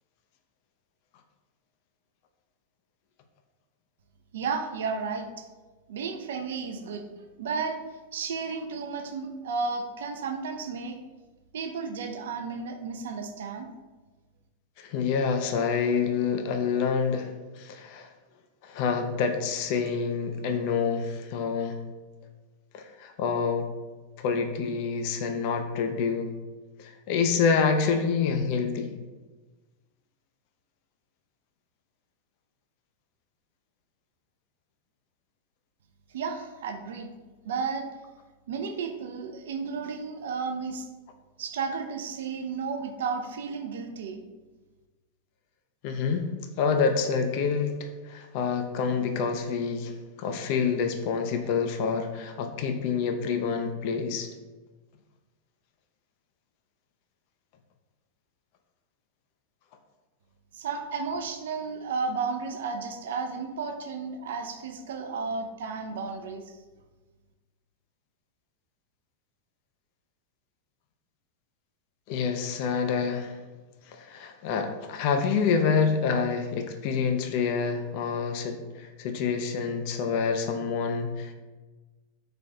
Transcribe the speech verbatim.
Yeah, you're right. Being friendly is good, but sharing too much mm, uh, can sometimes make people judge and min- misunderstand. Yes, I, l- I learned uh, that saying uh, no uh, uh, politically is uh, not to do is uh, actually healthy. Yeah, agreed. But many people, including uh, me, struggle to say no without feeling guilty. Mm-hmm. Oh, that's uh, guilt uh, come because we uh, feel responsible for uh, keeping everyone pleased. Some emotional uh, boundaries are just as important as physical or time boundaries. Yes, and uh, uh, have you ever uh, experienced a uh, sit- situations where someone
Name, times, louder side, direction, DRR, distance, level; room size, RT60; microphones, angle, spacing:
voice 1, 4.3-5.5 5.9-7.0 7.4-7.8 8.1-11.0 11.5-13.7 36.1-37.1 37.4-37.9 38.5-40.9 41.4-44.2 60.5-66.4, right 5 dB, 60° right, 5 dB, 0.3 m, -33 dB
voice 2, 14.8-17.3 17.6-18.1 18.6-21.8 22.7-23.7 24.2-26.3 26.8-28.9 45.8-46.3 46.6-54.3 72.1-73.4 73.9-81.3, left 5 dB, 45° left, 6 dB, 0.4 m, -27 dB
4.0 x 3.3 x 2.3 m, 1.3 s
figure-of-eight pair, 90°, 0 cm